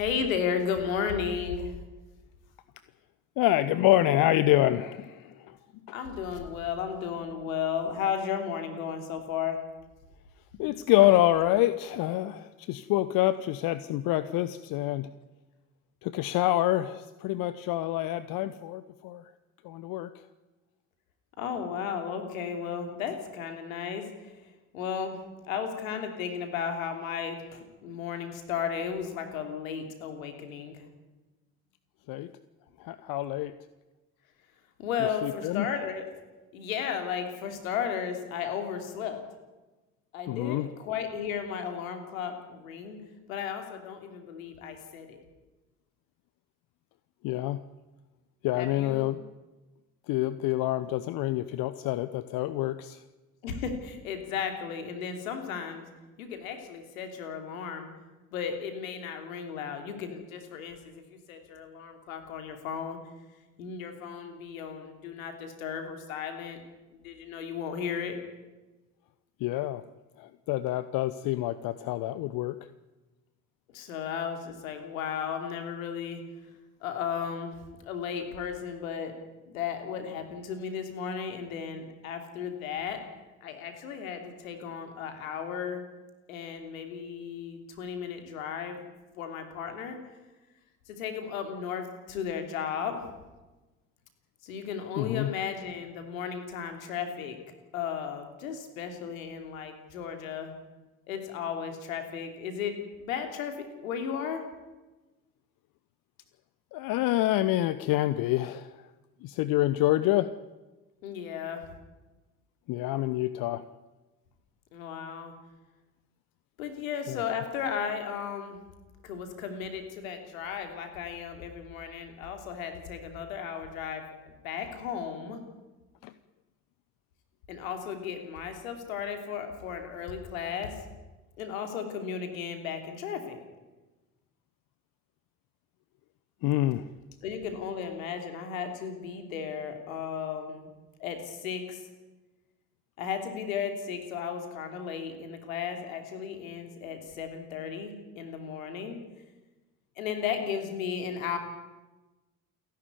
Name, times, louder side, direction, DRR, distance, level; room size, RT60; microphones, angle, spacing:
voice 1, 0.0-1.8 5.9-9.6 21.4-25.2 25.5-30.9 34.8-36.1 36.5-39.2 40.1-43.0 43.3-45.2 48.5-49.1 53.4-55.9 56.2-57.9 58.3-61.0 61.3-63.0 63.6-66.6 66.9-68.2 73.7-76.2 76.8-79.2 79.5-83.0 83.4-85.8 86.3-88.8 89.1-90.0 90.9-93.1 94.4-97.4 97.7-100.5 101.1-104.4 111.0-111.6 114.7-115.3 116.6-118.6 119.0-125.4 127.5-130.8 131.4-133.4 137.2-140.7 141.0-141.9 143.0-149.0 150.0-151.4, left 7 dB, 70° left, 6 dB, 3.1 m, -34 dB
voice 2, 3.4-5.6 10.6-15.1 16.0-19.2 19.6-20.1 32.1-32.3 32.8-33.5 35.2-35.7 40.3-40.7 47.2-47.6 48.4-49.2 50.1-53.0 69.4-69.8 70.2-72.6 95.0-95.3 106.7-108.7 109.2-110.3 112.7-113.6 117.1-117.2 126.0-126.1 136.4-136.9, left 15 dB, 50° left, 15 dB, 0.9 m, -26 dB
28.5 x 11.5 x 9.6 m, 1.1 s
figure-of-eight pair, 55°, 42 cm